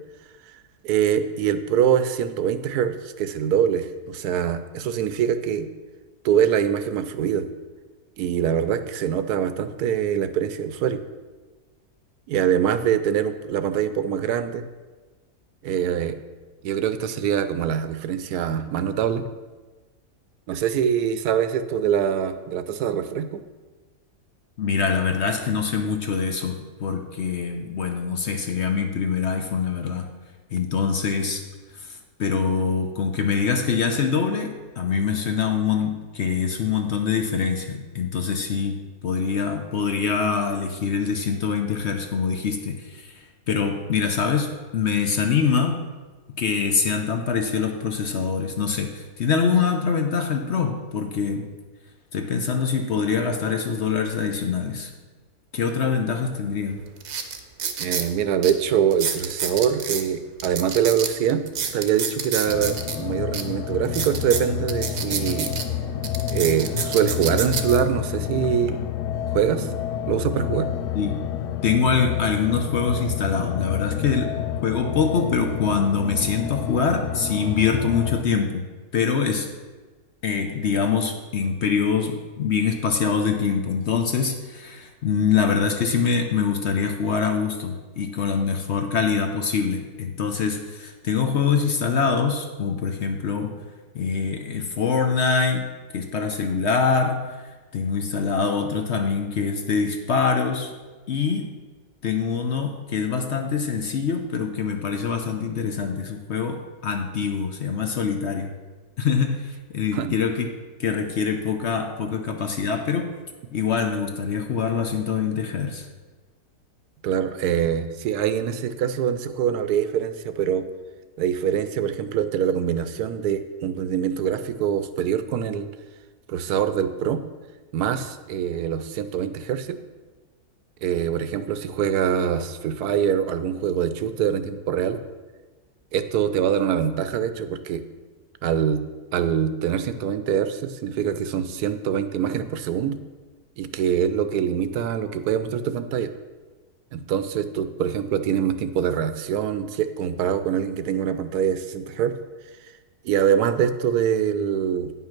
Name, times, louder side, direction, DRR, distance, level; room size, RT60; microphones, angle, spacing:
voice 1, 0.8-5.7 6.2-7.5 8.2-11.0 12.3-14.6 15.6-16.2 16.6-19.2 20.5-23.4 57.8-61.4 61.7-65.5 66.3-68.8 69.3-69.7 70.1-70.7 109.9-110.1 117.0-120.6 121.2-125.7 126.3-127.2 127.7-129.8 130.8-135.0 135.9-137.8 138.4-138.8 139.1-143.0 143.6-146.1 146.9-152.1 152.6-152.7 153.0-154.9, right 9 dB, 80° right, 11 dB, 1.2 m, -24 dB
voice 2, 24.6-30.1 30.5-31.4 31.7-43.2 43.5-45.8 46.4-51.5 52.1-54.9 55.5-56.8 71.0-71.1 71.6-74.3 74.6-79.5 80.2-93.5 93.9-95.7 95.9-97.2 97.7-100.7 101.1-101.5 102.0-108.5 109.0-110.5 110.8-113.1 113.5-115.9, left 6 dB, 55° left, 5 dB, 0.8 m, -24 dB
sound 1, 56.3-56.4 57.0-58.1 58.4-58.5 58.9-60.0 60.4-63.0 63.3-63.4 63.8-65.6 66.0-67.8 68.4-68.7, right 7 dB, 55° right, 0.9 m, -28 dB
sound 2, 62.5-78.2, left 10 dB, 80° left, 1.1 m, -29 dB
9.5 x 5.6 x 5.9 m, 1.3 s
omnidirectional pair, 1.6 m